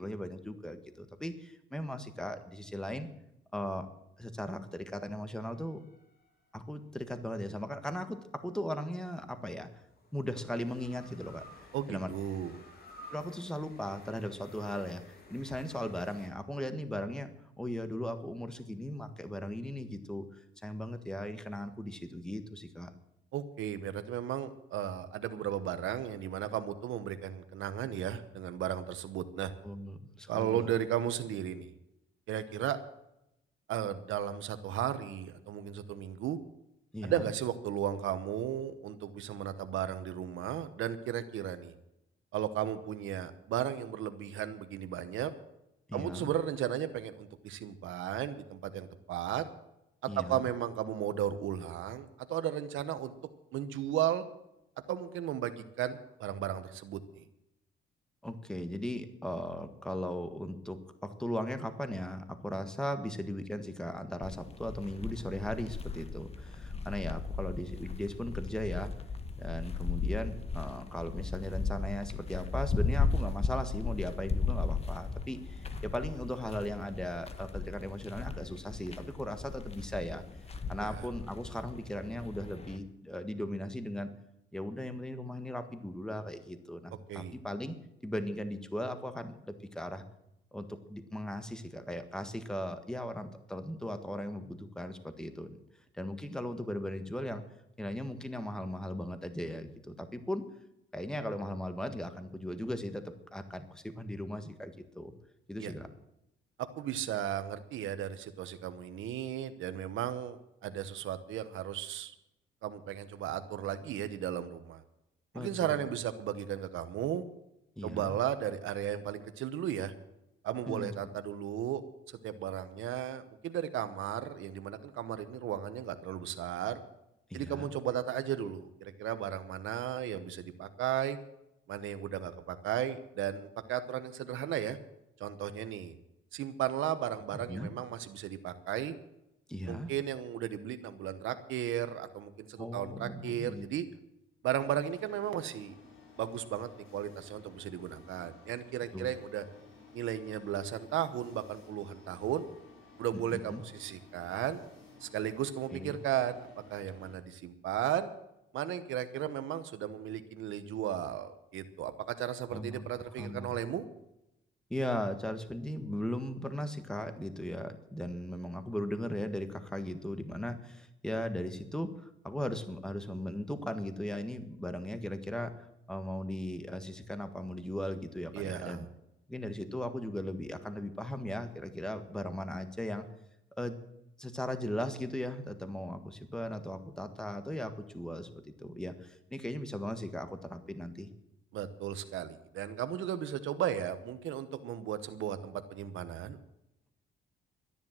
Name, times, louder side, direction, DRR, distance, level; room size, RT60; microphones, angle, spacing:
voice 1, 0.0-3.1 3.5-3.9 4.2-5.8 6.5-9.8 10.1-11.4 11.9-12.1 13.1-17.3 17.6-20.3 20.6-22.9 29.6-30.7 36.9-37.3 45.9-46.3 50.1-50.5 58.2-68.9 69.4-80.2 80.7-84.1 84.5-87.8 88.0-90.0 90.5-95.6 96.0-97.4 97.8-100.4 100.9-105.1 105.5-105.9 115.3-115.8 117.8-118.2 120.7-120.9 127.3-127.7 137.3-137.7 139.5-139.9 142.6-143.7 148.9-149.1 153.1-153.6 155.7-156.0 162.5-162.9 163.2-163.6 164.7-178.9 179.3-183.1 183.6-183.8 184.2-188.3 188.6-191.1, left 1 dB, 5° left, 9 dB, 1.6 m, -38 dB
sound 1, 5.4-6.9 8.8-16.3, left 1 dB, 50° left, 3.3 m, -54 dB
voice 2, 11.7-12.5 23.3-29.5 30.3-31.7 32.3-32.8 33.7-36.4 37.0-41.7 42.3-45.3 45.9-49.4 50.2-53.1 53.5-54.2 54.9-57.2 80.8-81.1 87.1-87.3 105.6-105.7 106.8-112.1 112.6-114.8 115.3-117.2 117.8-119.9 120.4-121.8 122.2-126.8 127.3-131.2 131.7-134.8 135.2-135.9 136.3-138.9 139.7-143.9 144.4-145.7 146.2-149.4 149.9-152.4 153.0-154.6 155.0-158.1 158.5-163.8 178.3-178.8 191.5-196.4, right 11 dB, 80° right, 10 dB, 1.0 m, -35 dB
sound 2, 64.2-82.8, left 4 dB, 30° left, 1.4 m, -36 dB
sound 3, 144.5-157.2, left 2 dB, 75° left, 4.5 m, -56 dB
12.5 x 10.5 x 7.4 m, 0.83 s
cardioid pair, 90°, 20 cm